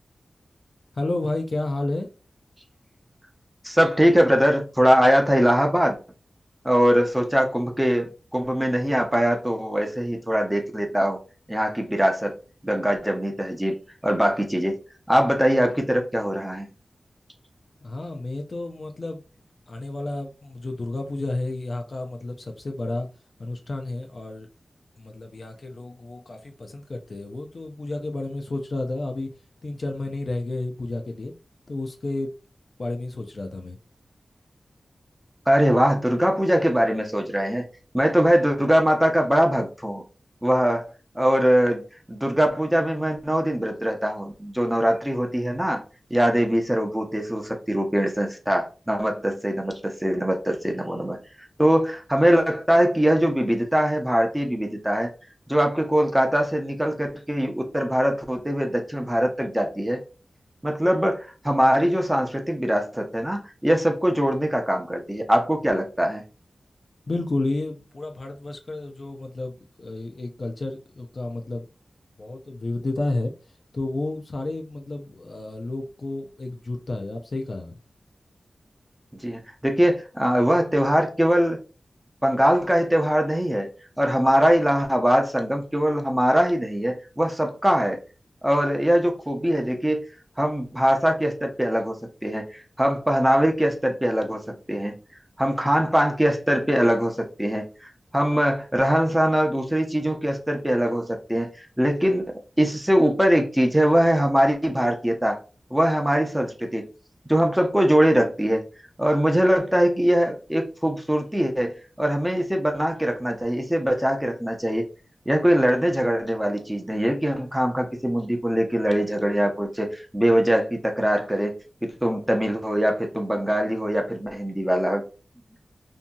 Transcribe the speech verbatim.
Hello भाई, क्या हाल है। सब ठीक है ब्रदर। थोड़ा आया था इलाहाबाद और सोचा कुंभ के कुंभ में नहीं आ पाया तो वैसे ही थोड़ा देख लेता हूँ यहाँ की विरासत, गंगा जमनी तहजीब और बाकी चीजें। आप बताइए, आपकी तरफ क्या हो रहा है? हाँ, मैं तो मतलब आने वाला जो दुर्गा पूजा है यहाँ का मतलब सबसे बड़ा अनुष्ठान है। और मतलब यहाँ के लोग वो काफ़ी पसंद करते हैं। वो तो पूजा के बारे में सोच रहा था। अभी तीन चार महीने ही रह गए पूजा के लिए, तो उसके बारे में ही सोच रहा था मैं। अरे वाह, दुर्गा पूजा के बारे में सोच रहे हैं। मैं तो भाई दुर्गा माता का बड़ा भक्त हूँ। वह और दुर्गा पूजा में मैं नौ दिन व्रत रहता हूँ। जो नवरात्रि होती है ना, या देवी सर्वभूतेषु शक्ति रूपेण संस्था, नमस्तस्यै नमस्तस्यै नमस्तस्यै नमो नमः। तो हमें लगता है कि यह जो विविधता है, भारतीय विविधता है, जो आपके कोलकाता से निकल करके उत्तर भारत होते हुए दक्षिण भारत तक जाती है। मतलब हमारी जो सांस्कृतिक विरासत है ना, यह सबको जोड़ने का काम करती है। आपको क्या लगता है? बिल्कुल, ये पूरा भारतवर्ष का जो मतलब अ, एक कल्चर का मतलब बहुत विविधता है। तो वो सारे मतलब अ, लोग को एक जुड़ता है। आप सही कहा। जी हाँ, देखिए, अ, वह त्योहार केवल बंगाल का ही त्योहार नहीं है, और हमारा इलाहाबाद संगम केवल हमारा ही नहीं है, वह सबका है। और यह जो खूबी है, देखिए, हम भाषा के स्तर पे अलग हो सकते हैं, हम पहनावे के स्तर पे अलग हो सकते हैं, हम खान पान के स्तर पे अलग हो सकते हैं, हम रहन सहन और दूसरी चीजों के स्तर पे अलग हो सकते हैं। लेकिन इससे ऊपर एक चीज है, वह है हमारी भारतीयता, वह है हमारी संस्कृति, जो हम सबको जोड़े रखती है। और मुझे लगता है कि यह एक खूबसूरती है, और हमें इसे बना के रखना चाहिए, इसे बचा के रखना चाहिए। यह कोई लड़ने झगड़ने वाली चीज नहीं है कि हम खाम खा किसी मुद्दे को लेके लड़े झगड़े या कुछ बेवजह की तकरार करें कि तुम तमिल हो या फिर तुम बंगाली हो या फिर मैं हिंदी वाला हो।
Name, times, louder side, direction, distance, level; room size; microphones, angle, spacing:
voice 1, 0.9-2.1 17.8-19.2 19.7-23.1 23.4-24.5 25.0-29.3 29.6-31.3 31.7-32.3 32.8-33.8 67.1-71.7 72.2-73.3 73.7-77.8, left 2 dB, 55° left, 0.4 m, -31 dB
voice 2, 3.6-6.0 6.6-11.2 11.5-12.3 12.6-13.8 14.0-14.8 15.1-16.7 35.5-37.7 37.9-40.0 40.4-40.8 41.1-41.8 42.1-45.8 46.1-51.2 51.6-55.1 55.5-60.0 60.6-66.2 79.2-81.6 82.2-83.7 84.0-88.0 88.4-90.0 90.4-95.0 95.4-97.7 98.1-105.4 105.7-106.9 107.3-108.6 109.0-114.9 115.3-121.5 121.8-125.0, equal, 10° right, 0.6 m, -22 dB
2.7 x 2.6 x 2.2 m
wide cardioid pair, 75°, 0 cm